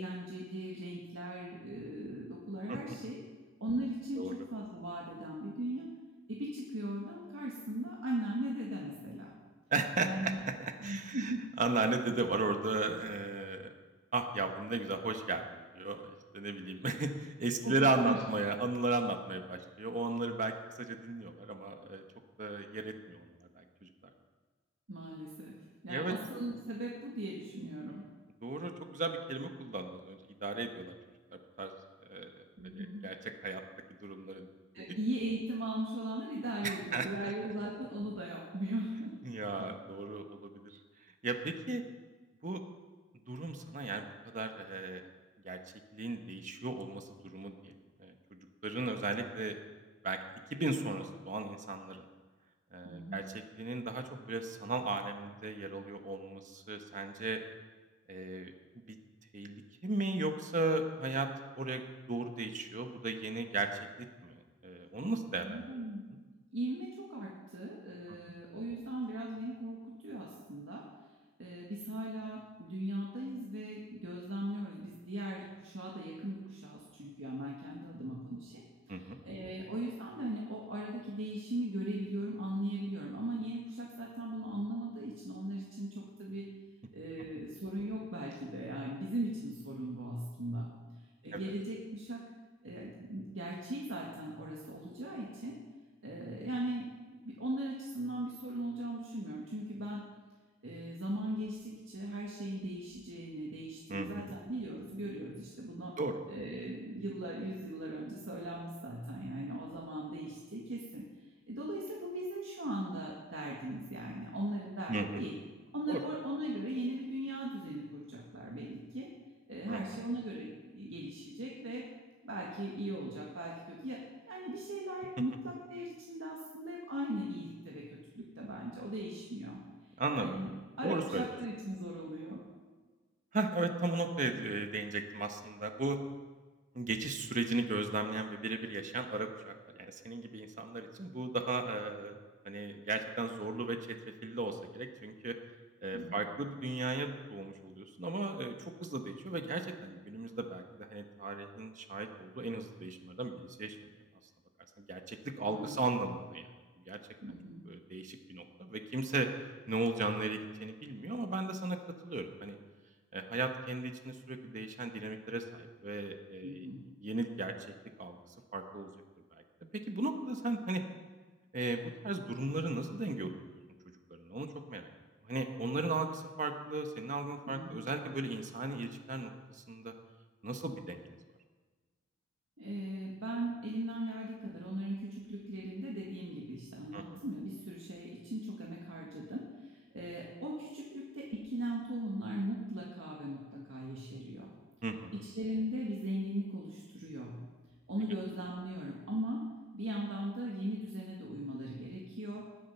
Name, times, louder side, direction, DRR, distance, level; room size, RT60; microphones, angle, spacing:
voice 1, 0.0-3.2 3.6-5.9 6.3-9.3 10.0-10.4 10.8-11.4 17.6-18.2 24.9-25.6 25.8-28.1 32.6-33.0 34.7-39.2 52.8-53.3 65.4-66.0 66.5-70.8 71.4-86.5 86.9-90.7 91.2-92.2 92.6-95.6 96.0-96.9 97.2-100.0 100.6-105.9 106.3-111.0 111.5-115.3 115.7-119.1 119.5-121.8 122.2-124.0 124.3-129.6 130.1-130.5 130.8-132.4 145.9-146.3 155.4-155.8 157.2-157.6 166.4-166.8 177.5-177.8 182.6-194.5 195.1-197.4 197.9-199.4 199.7-202.4, right 1 dB, 85° right, -3 dB, 1.8 m, -39 dB
voice 2, 9.7-11.3 11.6-13.7 14.1-22.0 22.4-23.9 25.9-26.1 28.4-30.9 31.6-31.7 32.1-32.4 32.7-33.2 33.4-33.6 34.0-34.5 36.6-37.3 39.2-40.8 41.2-41.8 42.4-42.6 43.3-45.0 45.4-45.6 45.9-47.7 48.0-48.1 48.6-49.6 50.0-50.2 50.5-52.0 52.7-57.4 58.1-58.5 58.9-59.0 59.3-61.3 61.5-63.7 64.0-65.6 68.1-68.2 78.9-79.2 91.3-91.4 103.9-104.3 106.0-106.2 114.9-115.2 115.9-116.0 119.7-120.0 130.0-130.3 130.8-131.3 133.3-136.0 136.7-142.2 142.4-144.0 144.2-145.4 145.8-153.8 154.8-156.5 156.9-157.0 157.7-161.8 162.0-162.6 163.1-166.7 167.0-167.5 168.0-168.2 168.5-168.9 169.9-170.8 171.5-173.3 174.1-174.9 175.2-179.9 180.4-181.0 186.9-187.0 194.8-195.2, right 2 dB, 40° right, 6 dB, 1.1 m, -36 dB
20.5 x 7.4 x 5.7 m, 1.3 s
head